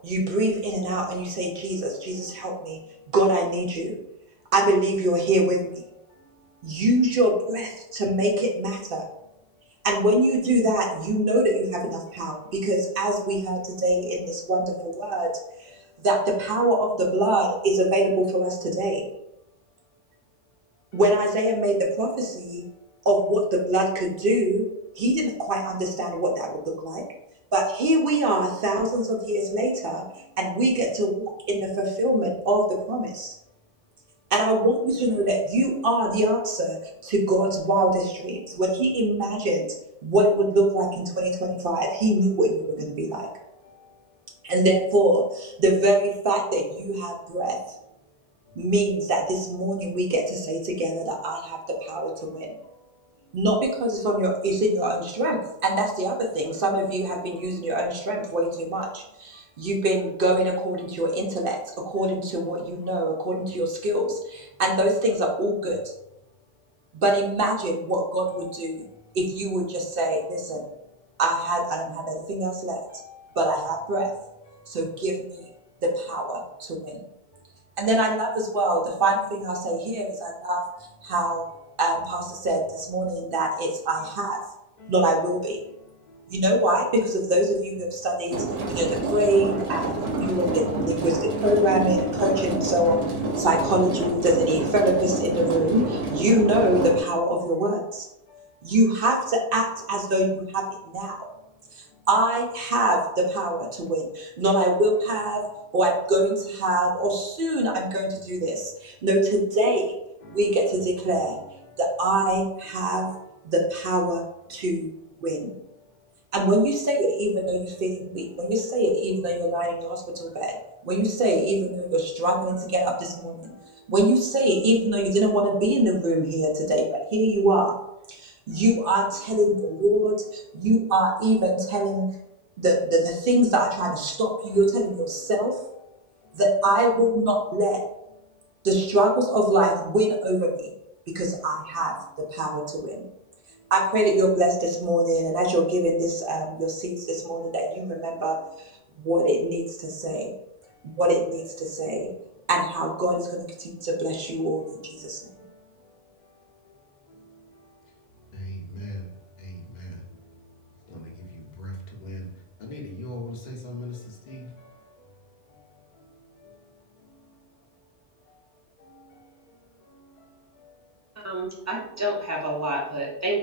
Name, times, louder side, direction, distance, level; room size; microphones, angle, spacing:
voice 1, 0.0-2.8 3.1-3.9 4.5-5.8 6.6-9.0 9.8-15.3 16.0-19.0 20.9-22.6 23.1-24.6 25.0-27.0 27.5-30.0 30.4-33.4 34.3-36.8 37.0-39.7 40.0-43.3 44.4-47.6 48.6-52.5 53.3-61.6 61.9-65.8 66.9-68.8 69.1-70.6 71.2-72.8 73.4-74.1 74.7-75.4 75.8-77.0 77.8-80.6 81.0-81.4 81.8-84.4 84.9-85.6 86.3-88.4 88.7-93.1 93.4-98.1 98.6-101.2 102.1-105.4 105.7-110.0 110.3-111.4 111.8-113.1 113.4-114.2 114.5-114.9 115.2-115.5 116.3-120.5 120.8-123.5 123.9-127.7 128.1-132.1 132.6-135.6 136.3-137.8 138.6-140.7 141.1-141.9 142.3-143.0 143.7-148.4 149.0-150.3 150.8-152.1 152.5-155.2, right 1 dB, 60° right, 0.7 m, -24 dB
sound 1, 88.3-97.0, right 3 dB, 90° right, 1.0 m, -28 dB
voice 2, 110.2-110.7 134.5-134.6 158.3-159.0 159.4-160.0 160.9-161.7 162.0-162.3 162.6-164.0 164.3-164.5, left 1 dB, 45° left, 0.7 m, -39 dB
voice 3, 171.2-173.3, right 1 dB, 25° right, 0.3 m, -29 dB
4.1 x 2.4 x 2.4 m
omnidirectional pair, 1.2 m